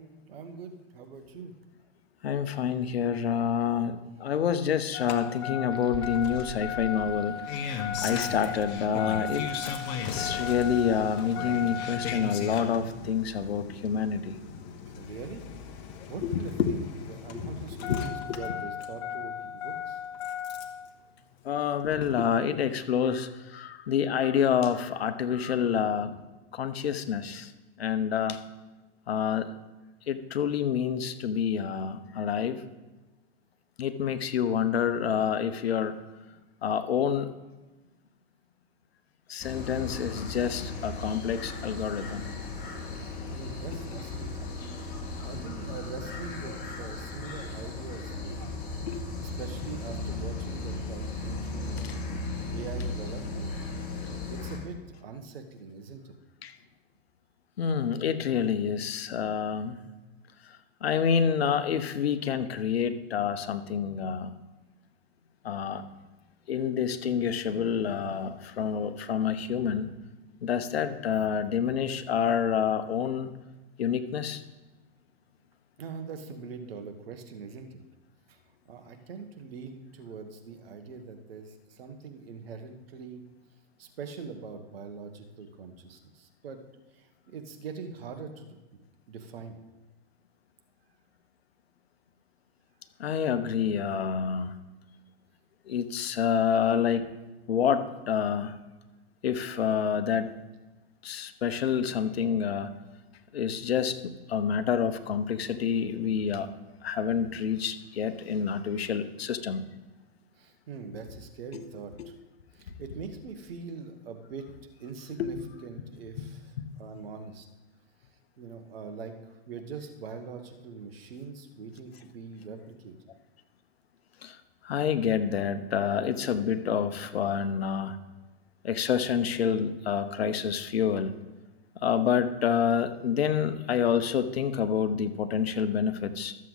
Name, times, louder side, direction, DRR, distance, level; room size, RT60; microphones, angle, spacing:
voice 1, 0.3-1.5 14.9-15.4 16.1-20.0 43.1-44.5 44.9-48.6 49.2-52.0 52.5-53.5 54.2-56.1 75.8-77.8 78.3-78.4 78.6-83.3 83.8-86.6 86.9-88.8 89.1-89.6 110.4-112.1 112.5-117.4 118.4-122.9, right 5 dB, 70° right, 6 dB, 1.6 m, -43 dB
voice 2, 2.2-7.4 8.0-9.5 10.1-14.4 16.2-16.8 17.3-17.5 17.8-18.0 18.3-18.4 21.4-26.2 26.5-27.5 27.8-28.4 29.1-29.5 30.1-32.6 33.8-36.0 36.6-37.3 39.3-42.3 43.7-43.8 48.8-49.0 51.8-52.0 56.4-56.5 57.6-59.8 60.8-64.3 65.4-65.8 66.5-69.9 70.4-73.3 73.8-74.4 93.0-94.5 95.7-97.1 97.5-98.5 99.2-100.3 101.0-102.7 103.3-106.5 106.8-109.7 111.5-111.6 112.0-112.1 115.2-115.3 116.2-116.3 116.6-116.7 124.2-124.4 124.6-128.0 128.6-131.2 131.8-136.3, left 8 dB, 75° left, 11 dB, 1.0 m, -28 dB
Engine starting, 4.9-20.9 22.1-22.2, left 8 dB, 45° left, 1.3 m, -36 dB
sound 1, 5.7-12.3, right 4 dB, 15° right, 0.9 m, -47 dB
sound 2, 39.4-54.6, left 3 dB, 25° left, 3.2 m, -36 dB
13.5 x 7.3 x 4.0 m, 1.1 s
hypercardioid pair, 120°, 31 cm